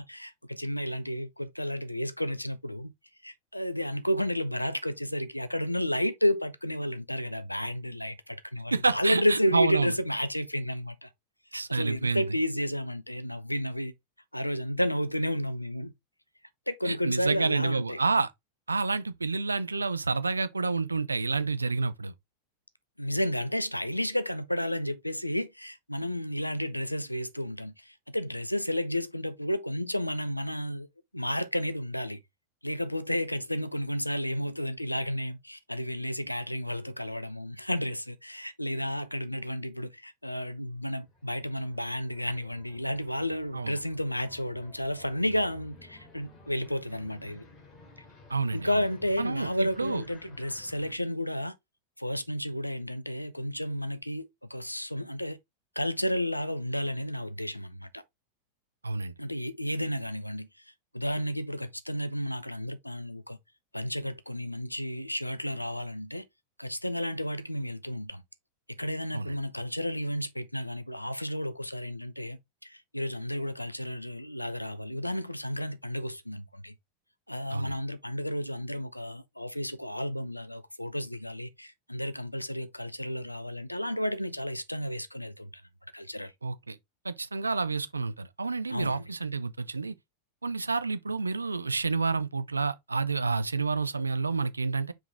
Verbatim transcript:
ఒక చిన్న ఇలాంటి కుర్తా లాంటిది వేసుకొనొచ్చినప్పుడు అది అనుకోకుండా ఇలా బరాత్‌కొచ్చేసరికి అక్కడున్న లైట్ పట్టుకునే వాళ్ళుంటారు గదా! బ్యాండ్ లైట్ పట్టుకునే వాళ్ళు. వాళ్ళ డ్రెస్ వీడి అవునవును. డ్రెస్ మ్యాచ్ అయిపోయిందనమాట. సో, ఎంత సరిపోయింది. టీజ్ చేసామంటే నవ్వి, నవ్వి ఆ రోజంతా నవ్వుతూనే ఉన్నాం మేము. అంటే కొన్ని కొన్ని సార్లు అలా నిజంగానండి బాబు. ఉంటాయి. ఆ! ఆ! అలాంటి పెళ్ళిళ్ళాంటిల్లో అవి సరదాగా కూడా ఉంటుంటాయి. ఇలాంటివి జరిగినప్పుడు. నిజంగా. అంటే స్టైలిష్‌గా కనపడాలని జెప్పేసి మనం ఇలాంటి డ్రెసెస్ వేస్తూ ఉంటాం. అయితే డ్రెసెస్ సెలెక్ట్ జేసుకునేటప్పుడు గూడా కొంచెం మన మన మార్క్ అనేది ఉండాలి. లేకపోతే ఖచ్చితంగా కొన్ని కొన్ని సార్లు ఏమవుతదంటే ఇలాగనే అది వెళ్ళేసి క్యాటరింగ్ వాళ్ళతో కలవడము ఆ డ్రెస్ లేదా అక్కడ ఉన్నటువంటి ఇప్పుడు ఆహ్, మన బయట మనం బ్యాండ్ గానివ్వండి, ఇలాంటి వాళ్ళు అవును. డ్రెసింగ్‌తో మ్యాచ్ అవ్వడం చాలా ఫన్నీగా వెళ్ళిపోతదనమాట ఇది. అవునండి. ఇంకా అవును. అంటే మనం నా వరకు ఇప్పుడు ఏంటంటే డ్రెస్ సెలక్షన్ గూడా ఫస్ట్ నుంచి గూడా ఏంటంటే కొంచెం మనకి ఒక సొ అంటే కల్చరల్ లాగా ఉండాలనేది నా ఉద్దేశ్యం అన్నమాట. అవునండి. అంటే ఏ ఏదైనా గానివ్వండి. ఉదాహరణకి ఇప్పుడు ఖచ్చితంగా ఇప్పుడు మనం అక్కడ అందరూ ప ఒక పంచె కట్టుకొని మంచి షర్ట్‌లో రావాలంటే ఖచ్చితంగా అలాంటి వాటికి మేము వెళ్తూ ఉంటాం. ఎక్కడేదైనా ఇప్పుడు అవునండి. మన కల్చరల్ ఈవెంట్స్ పెట్టినా గాని ఇప్పుడు ఆఫీస్‌లో గూడా ఒక్కోసారి ఏంటంటే ఈరోజు అందరూ గూడా కల్చరల్ లాగా రావాలి. ఉదాహరణకు ఇప్పుడు సంక్రాంతి పండుగొస్తుందనుకోండి. ఆహ్, మనం అవునండి. అందరం పండుగ రోజు అందరం ఒక ఆఫీస్ ఒక ఆల్బమ్ లాగా ఒక ఫోటోస్ దిగాలి. అందరూ కంపల్సరీగా కల్చరల్‌లో రావాలంటే అలాంటి వాటికి నేను చాలా ఇష్టంగా వేసుకొని ఎళ్తూ ఉంటానన్నమాట కల్చరల్. ఓకే. ఖచ్చితంగా అలా వేసుకొనుంటారు. అవునండి. మీరు అవునండి. ఆఫీస్ అంటే గుర్తొచ్చింది. కొన్ని సార్లు ఇప్పుడు మీరు శనివారం పూట్ల ఆది ఆహ్, శనివారం సమయాల్లో మనకేంటంటే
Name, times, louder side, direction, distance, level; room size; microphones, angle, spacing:
voice 1, 0.0-2.9 3.2-11.1 11.5-13.9 14.3-15.9 16.7-18.0 23.0-30.9 31.1-32.2 32.6-47.4 48.5-51.5 52.0-55.4 55.8-58.0 59.2-63.4 63.7-66.2 66.6-68.2 68.8-76.7 77.3-85.6 85.9-86.3 88.7-89.1, equal, 90° left, 0.6 m, -32 dB
voice 2, 8.7-9.9 11.5-12.3 16.8-18.3 18.7-22.1 43.5-43.8 48.3-48.8 49.2-50.0 58.8-59.1 69.1-69.4 77.5-77.8 86.4-86.8 87.0-89.9 90.4-94.9, right 4 dB, 80° right, 0.5 m, -29 dB
sound 1, 40.7-51.0, left 2 dB, 25° left, 2.9 m, -54 dB
6.0 x 4.6 x 3.4 m
figure-of-eight pair, 90°, 0 cm